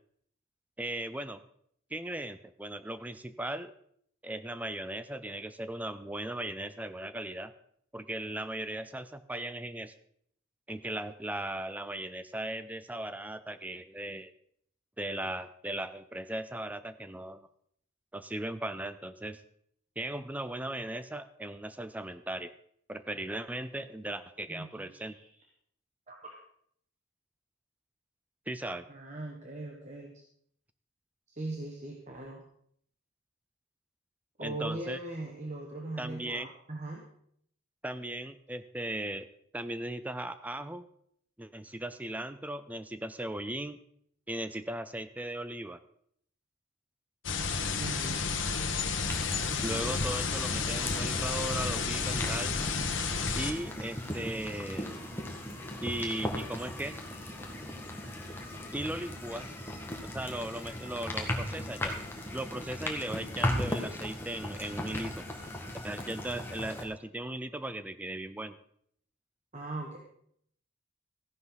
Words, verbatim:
Eh, bueno, ¿qué ingredientes? Bueno, lo principal es la mayonesa, tiene que ser una buena mayonesa de buena calidad, porque la mayoría de salsas fallan es en eso, en que la, la, la mayonesa es de esa barata, que es de, de, la, de las empresas de esa barata que no, no, no sirven para nada. Entonces, tienen que comprar una buena mayonesa en una salsamentaria, preferiblemente de las que quedan por el centro. ¿Sí sabes? Entonces, también También, este, también necesitas a- ajo, necesitas cilantro, necesitas cebollín y necesitas aceite de oliva. Luego todo eso lo metes en una licuadora, lo picas y tal. Y este, y, y ¿cómo es que? Y lo licúas, o sea, lo, lo, metes- lo, lo procesas ya. Lo procesas y le vas echando el aceite en, en un hilito. Le vas echando el, el aceite en un hilito para que te quede bien bueno.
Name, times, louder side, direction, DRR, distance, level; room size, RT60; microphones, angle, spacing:
voice 1, 0.8-1.4 1.9-3.7 4.2-7.5 7.9-9.9 10.7-14.3 15.0-17.5 18.1-19.4 20.0-22.5 22.9-25.1 28.5-28.8 34.4-35.0 36.0-36.5 37.8-39.3 39.5-40.8 41.4-43.8 44.3-45.8 49.6-52.6 53.4-55.0 55.8-57.0 58.7-59.5 60.0-61.9 62.3-65.2 65.8-68.6, right 1 dB, 10° right, 12 dB, 0.4 m, -37 dB
voice 2, 24.5-25.3 26.1-26.4 28.9-30.1 31.3-32.4 34.4-37.0 47.8-48.2 69.5-70.0, right 2 dB, 35° right, 0 dB, 1.5 m, -40 dB
sound 1, 47.2-53.5, left 5 dB, 65° left, 1.5 m, -31 dB
sound 2, 49.0-66.8, left 1 dB, 10° left, 1.7 m, -37 dB
15.0 x 11.0 x 4.0 m, 0.67 s
head